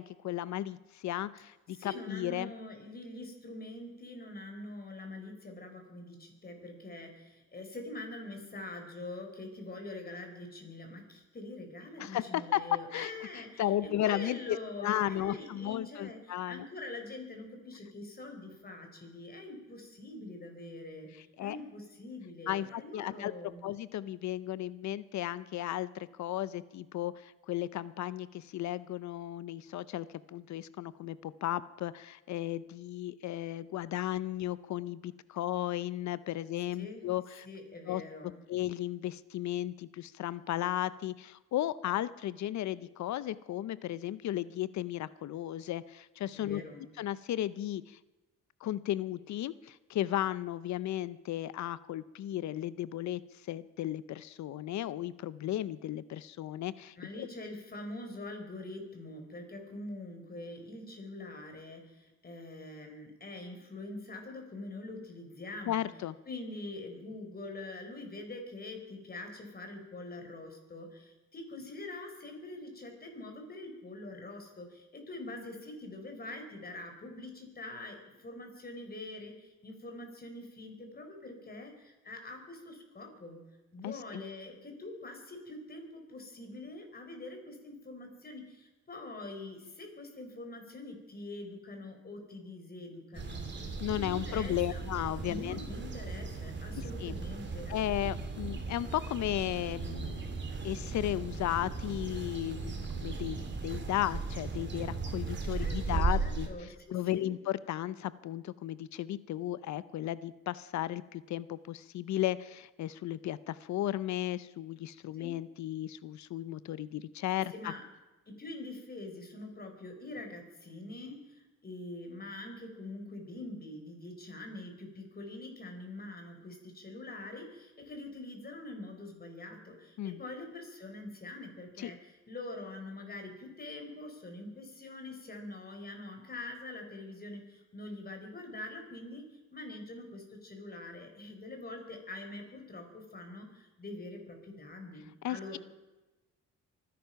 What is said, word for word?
Anche quella malizia di Sì, non capire hanno gli gli strumenti non hanno la malizia, brava come dici te, perché, ehm, se ti mandano un messaggio che ti voglio regalar diecimila ma chi te li regala diecimila euro? Eh, è Sarebbe veramente quello! strano, Eh, i molto cioè, strano. ancora la gente non capisce che i soldi facili è impossibile da avere, è Eh, ma impossibile, è infatti a tal loro proposito mi vengono in mente anche altre cose, tipo quelle campagne che si leggono nei social che appunto escono come pop-up, ehm, di, ehm, guadagno con i bitcoin per Sì, esempio, sì, è piuttosto vero. che gli investimenti più strampalati o altre genere di cose come per esempio le diete miracolose. Cioè sono Vero. tutta una serie di contenuti che vanno ovviamente a colpire le debolezze delle persone o i problemi delle persone Ma e lì poi c'è il famoso algoritmo, perché comunque il cellulare, ehm, è influenzato da come noi lo utilizziamo. Certo. Quindi Google, lui vede che ti piace fare il pollo arrosto, ti consiglierà sempre ricette e modo per il pollo arrosto e tu in base ai siti dove vai ti darà pubblicità, informazioni vere, informazioni finte, proprio perché ha ha questo scopo. Eh sì. Vuole che tu passi più tempo possibile a vedere queste informazioni. Poi se queste informazioni ti educano o ti diseducano, Non non è mi un interessa, problema non ovviamente mi interessa, sì, sì. assolutamente. È mhmm, è un po' come, mhmm, essere usati, mhmm, come dei dei da cioè dei dei raccoglitori di Certo, dati, certo, sì, dove sì. l'importanza appunto, come dicevi tu, è quella di passare il più tempo possibile, ehm, sulle piattaforme, sugli Sì. strumenti, su sui motori di Sì, sì, ricerca. ma i più indifesi sono proprio i ragazzini, ehm, ma anche comunque i bimbi di dieci anni, i più piccolini che hanno in mano questi cellulari e che li utilizzano nel modo sbagliato. E Mh. poi le persone anziane, Sì. perché loro hanno magari più tempo, sono in pensione, si annoiano a casa, la televisione non gli va di guardarla, quindi maneggiano questo cellulare e delle volte, ahimè, purtroppo fanno dei veri e propri danni. Eh A sì. lo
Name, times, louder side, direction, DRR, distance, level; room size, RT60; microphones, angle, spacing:
voice 1, 0.0-2.5 12.0-12.6 12.9-13.1 13.6-16.6 21.4-21.6 22.5-23.3 23.6-37.5 37.9-46.6 47.0-48.0 48.6-53.2 53.5-57.3 65.7-66.2 83.8-84.2 93.8-95.6 97.0-97.2 97.7-100.3 100.6-106.5 106.9-117.7 130.0-130.2 131.8-131.9 145.2-145.6, left 13 dB, 65° left, 17 dB, 0.6 m, -35 dB
voice 2, 1.7-23.7 36.8-37.0 37.4-38.5 46.3-46.9 57.0-65.8 66.3-83.4 83.7-95.0 95.3-97.8 105.5-107.4 115.2-115.3 117.3-117.8 118.3-145.6, left 2 dB, 30° left, 4 dB, 4.4 m, -44 dB
sound 1, 93.1-106.5, right 4 dB, 35° right, 2.9 m, -37 dB
24.0 x 10.0 x 5.8 m, 1.1 s
cardioid pair, 90°, 30 cm